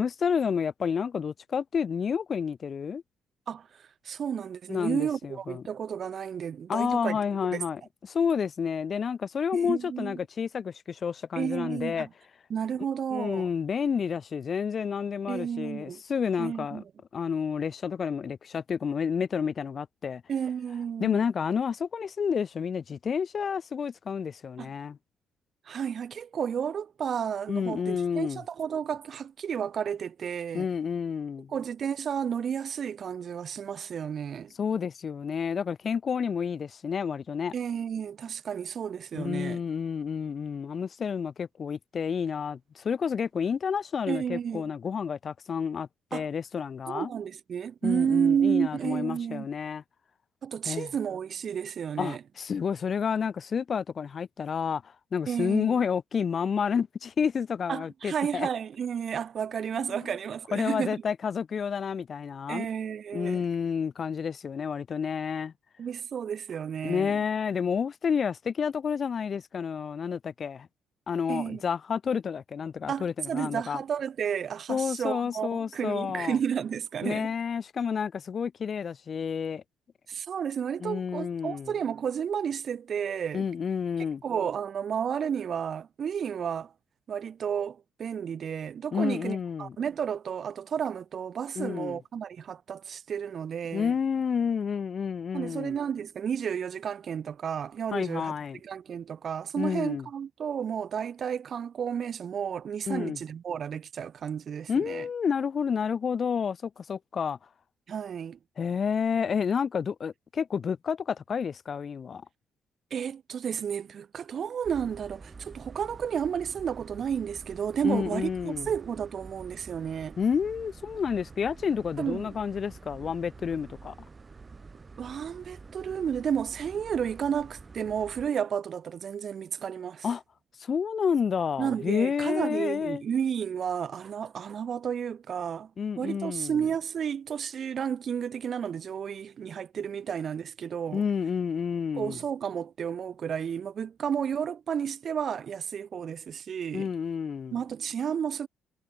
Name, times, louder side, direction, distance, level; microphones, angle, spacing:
voice 1, 0.0-3.0 4.7-5.6 6.7-12.1 13.1-16.8 17.1-20.2 21.0-25.0 27.5-28.4 30.5-31.5 34.6-37.6 39.1-47.1 47.8-49.8 50.6-50.9 52.0-58.5 59.7-60.1 60.5-62.7 63.1-65.5 66.8-70.7 71.1-73.8 74.7-76.4 77.0-79.6 80.8-81.7 83.3-84.2 88.9-89.8 91.6-92.0 93.7-95.7 97.9-98.6 99.6-100.1 102.9-103.2 104.7-107.4 108.6-112.2 117.8-118.7 120.2-123.9 130.0-130.2 130.6-133.0 135.8-136.7 140.9-142.2 146.7-147.6, left 6 dB, 40° left, 0.3 m, -30 dB
voice 2, 3.5-7.2 7.5-7.6 9.5-10.2 11.4-12.1 12.5-13.5 15.3-16.0 16.4-16.8 20.3-21.2 24.6-24.7 25.7-30.7 31.5-34.5 37.5-39.6 44.1-44.7 46.1-46.3 46.9-49.5 50.4-52.2 55.3-55.8 57.7-61.0 62.5-63.4 65.8-67.2 71.3-71.6 72.9-77.3 80.1-83.5 84.2-86.7 87.1-94.0 95.3-98.3 98.6-105.0 107.9-108.4 112.9-120.2 122.0-122.3 125.0-130.1 131.6-135.7 136.0-141.0 141.9-146.9 147.5-148.5, right 8 dB, 45° right, 0.5 m, -32 dB
sound 1, 114.6-128.3, right 4 dB, 25° right, 1.9 m, -48 dB
cardioid pair, 135°, 0 cm